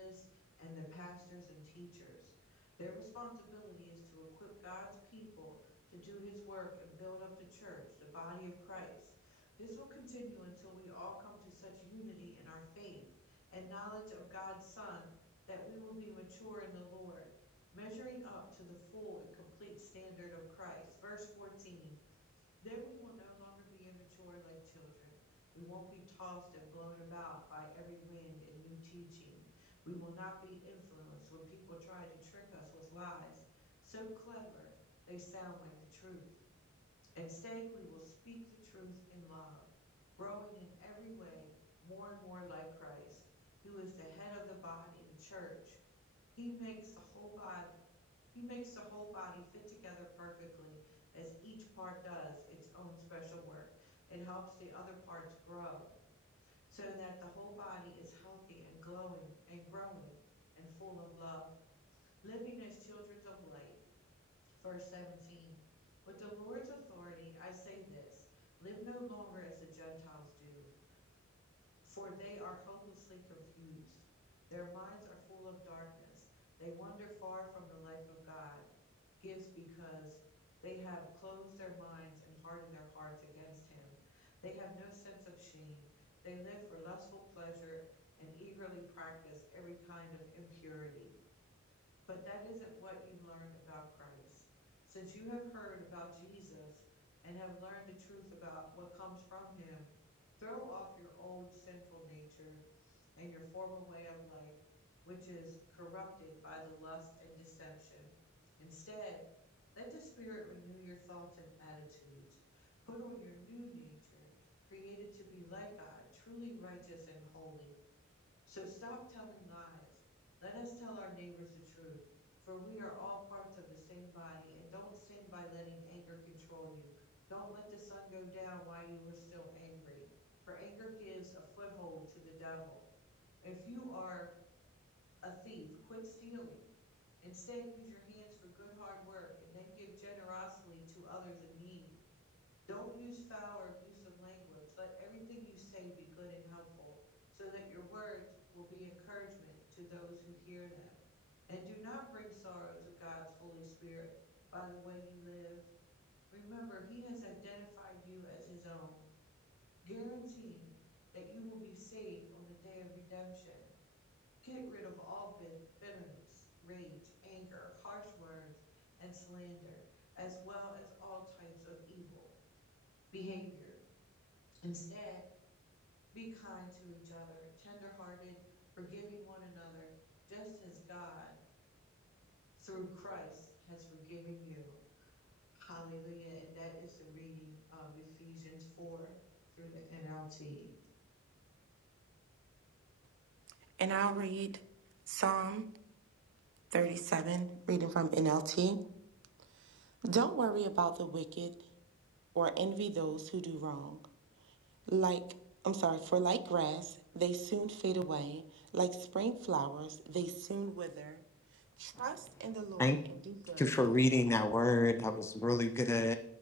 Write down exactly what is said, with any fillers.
and the pastors and teachers. Their responsibility is to equip God's people to do his work and build up the church, the body of Christ. This will continue until we all come to such unity in our faith and knowledge of God's Son that we will be mature in the Lord, measuring up to the full and complete standard of Christ. Verse fourteen, then we will no longer be immature like children. We won't be tossed and blown about by every wind and new teaching. We will not be influenced when people try to trick us with lies, so clever they sound like the truth. Instead, we will speak the truth in love, growing in every way more and more like Christ, who is the head of the body, the church. He makes the whole body, he makes the whole body fit together perfectly, as each part does its own special work. It helps the other parts grow, so that the whole body is healthy and glowing and growing and full of love, living as children of light. Verse seventeen, with the Lord's authority I say this, live no longer as the Gentiles do, for they are hopelessly confused. Their minds are full of darkness. They wander far from the life of God, gives because they have closed their minds and hardened their hearts against him. They have no sense of shame. They live for lustful pleasure and eagerly practice every kind of impurity. But that isn't what you learned about Christ. Since you have heard about Jesus and have learned the truth about what comes from him, throw off your old sinful nature and your former way of life, which is corrupted by the lust and deception. Instead, let the Spirit renew your thoughts and attitudes. Put on your new nature, created to be like God, truly righteous and holy. So stop telling lies. Let us tell our neighbors the truth, for we are all parts of the same body, and don't sin by letting anger control you. Don't let the sun go down while you are still angry, for anger gives a foothold to the devil. If you are a thief, quit stealing. Instead, use your hands for good hard work, and then give generously to others in need. Don't use foul or abusive language. Let everything you say be good and helpful, so that your words will be encouragement to those who hear them. And do not bring sorrow to God's Holy Spirit by the way you live. Remember, he has identified you as his own, guaranteeing that you will be saved on the day of redemption. Get rid of all bitterness, rage, anger, harsh words, and slander, as well as all types of evil behavior. Instead, be kind to each other, tender-hearted, forgiving one another, just as God, through Christ, has forgiven you. Hallelujah. And that is the reading of Ephesians four through the N L T. And I'll read Psalm thirty-seven, reading from N L T. Don't worry about the wicked or envy those who do wrong. Like, I'm sorry, for like grass, they soon fade away. Like spring flowers, they soon wither. Trust in the Lord and do good. Thank you for reading that word. That was really good.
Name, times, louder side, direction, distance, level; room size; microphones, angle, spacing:
voice 1, 0.0-15.1 15.5-17.3 17.7-22.0 22.6-25.2 25.5-34.7 35.1-36.3 37.1-39.7 40.2-41.5 41.8-43.2 43.6-45.8 46.4-47.7 48.3-55.9 56.4-60.2 60.6-61.5 62.2-63.7 64.6-65.6 66.1-70.7 71.8-74.0 74.5-76.2 76.6-78.6 79.2-80.2 80.6-87.8 88.2-91.1 92.1-94.4 94.9-96.8 97.2-99.9 100.4-104.5 105.0-108.1 108.6-109.3 109.8-114.3 114.7-117.8 118.5-119.9 120.4-122.0 122.4-126.9 127.3-130.1 130.5-132.8 133.4-134.3 135.2-136.6 137.2-141.9 142.7-146.9 147.3-148.2 148.5-151.0 151.5-154.1 154.5-155.6 156.3-159.0 159.8-160.8 161.1-163.7 164.4-165.6 165.8-169.8 170.2-172.3 173.1-173.7 174.6-175.2 176.1-178.4 178.8-179.9 180.3-181.3 182.6-185.1 185.5-189.2 189.6-190.7, left 1 dB, 90° left, 2.5 m, -51 dB
voice 2, 193.8-194.5 195.1-195.6 196.7-198.8 200.0-201.5 202.3-204.0 204.9-205.2 205.6-208.4 208.7-211.2 211.8-212.9 213.3-213.7, right 5 dB, 60° right, 0.4 m, -34 dB
voice 3, 213.6-216.2, left 2 dB, 15° left, 0.3 m, -30 dB
10.5 x 4.9 x 3.1 m
head